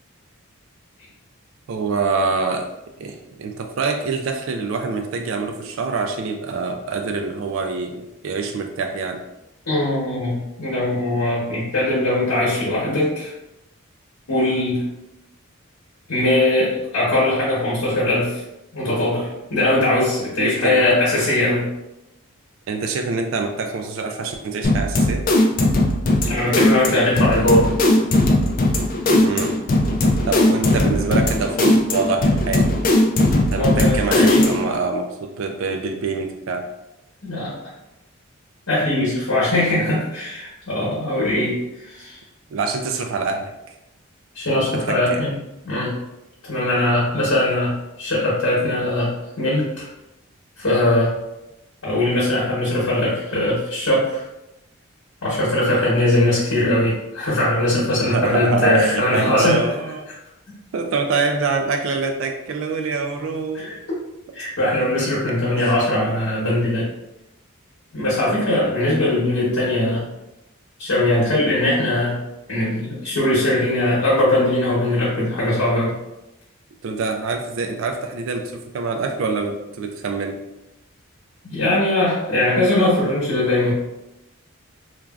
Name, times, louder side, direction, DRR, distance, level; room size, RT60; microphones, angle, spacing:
voice 1, 1.7-9.2 20.4-21.0 22.7-25.3 29.2-29.6 30.3-32.8 33.4-36.7 42.5-43.5 44.7-45.2 57.7-60.1 60.7-63.7 65.6-65.7 76.8-80.4, right 4 dB, 65° right, 5 dB, 0.3 m, -25 dB
voice 2, 9.7-13.3 14.3-14.8 16.1-18.4 18.7-21.7 26.3-27.7 33.6-34.5 37.2-37.6 38.7-42.2 44.3-45.3 45.6-45.9 46.4-49.1 49.4-49.8 50.6-51.2 51.8-54.2 55.2-59.6 63.5-63.8 64.3-66.9 67.9-70.0 70.8-72.2 72.5-76.0 81.4-83.7, left 1 dB, 80° left, -8 dB, 1.0 m, -20 dB
sound 1, 24.6-34.7, left 1 dB, 40° left, 0.3 m, -18 dB
3.2 x 2.4 x 2.4 m, 0.92 s
head